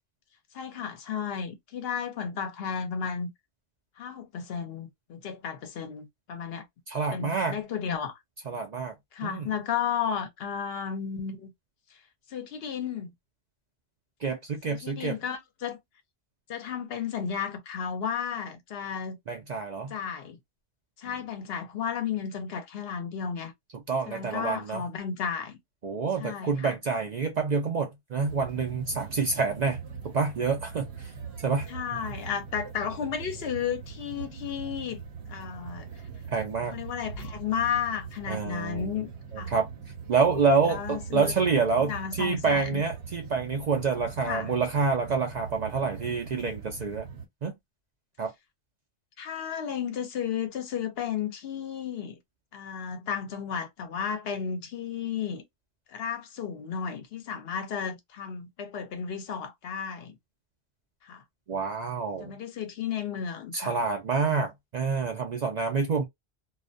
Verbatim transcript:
ใช่ค่ะใช่ที่ได้ผลตอบแทนประมาณห้าหกเปอร์เซ็นต์หรือเจ็ดแปดเปอร์เซ็นต์ประมาณเนี้ยฉลาดเป็นมากเลขตัวเดียวอ่ะฉลาดมากอืค่ะมแล้วก็เอ่มซื้อที่ดินเก็บซื้อเก็ซื้อบที่ดินก็จะจะทำเป็นสัญญากับเขาว่าจะแบ่งจ่ายเหรอจ่ายใช่อืมแบ่งจ่ายเพราะว่าเรามีเงินจำกัดแค่ล้านเดียวไงถูกต้องในแต่ฉะนั้นก็ละวันเนาะขอแบ่งจ่ายโอ้ใช่แต่คุณแบ่ค่ะ งจ่ายอย่างนี้แป๊บเดียวก็หมดนะวันหนึ่งสามสี่แสนแน่ถูกปะเยอะใช่ปะใช่อ่าแต่แต่ก็คงไม่ได้ซื้อที่ที่เอ่อแพงมากเขาเรียกว่าอะไรแพงมากขนาอ่ดนั้นาค่ะครับแล้วแล้วก็ซื้อแล้วเฉลี่ยแล้วงานละสที่องแสนแปลงเนี้ยที่แปลงนี้ควรจะราคาค่ะมูลค่าแล้วก็ราคาประมาณเท่าไหร่ที่ที่เล็งจะซื้ออะฮะครับถ้าเล็งจะซื้อจะซื้อเป็นที่เอ่อต่างจังหวัดแต่ว่าเป็นที่ราบสูงหน่อยที่สามารถจะทำไปเปิดเป็นรีสอร์ทได้ค่ะว้าว จะไม่ได้ซื้อที่ในเมืองฉค่ะลาดมากอ่าทำรีสอร์ทน้ำไม่ท่วม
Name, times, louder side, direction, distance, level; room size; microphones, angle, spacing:
voice 1, 0.5-3.3 4.0-6.7 7.1-8.2 9.1-11.5 12.3-13.1 14.6-15.8 16.5-19.2 19.9-20.4 21.0-23.5 24.1-25.6 26.2-26.7 31.7-35.0 35.3-35.9 36.7-39.1 39.4-39.5 40.7-41.3 41.8-42.8 44.3-44.5 49.2-52.2 52.5-55.4 55.9-60.1 61.0-61.2 62.2-63.8, left 7 dB, 70° left, 0.8 m, -33 dB
voice 2, 6.9-7.6 8.5-8.9 9.2-9.5 14.2-15.2 19.3-19.9 23.7-24.9 25.8-29.8 30.0-31.1 31.4-31.7 36.3-36.7 38.3-38.9 39.3-39.7 40.1-47.1 47.4-47.5 48.2-48.3 61.5-62.3 63.5-66.0, right 5 dB, 50° right, 0.5 m, -27 dB
sound 1, 28.2-47.3, right 6 dB, 70° right, 0.9 m, -42 dB
2.3 x 2.2 x 2.4 m
omnidirectional pair, 1.1 m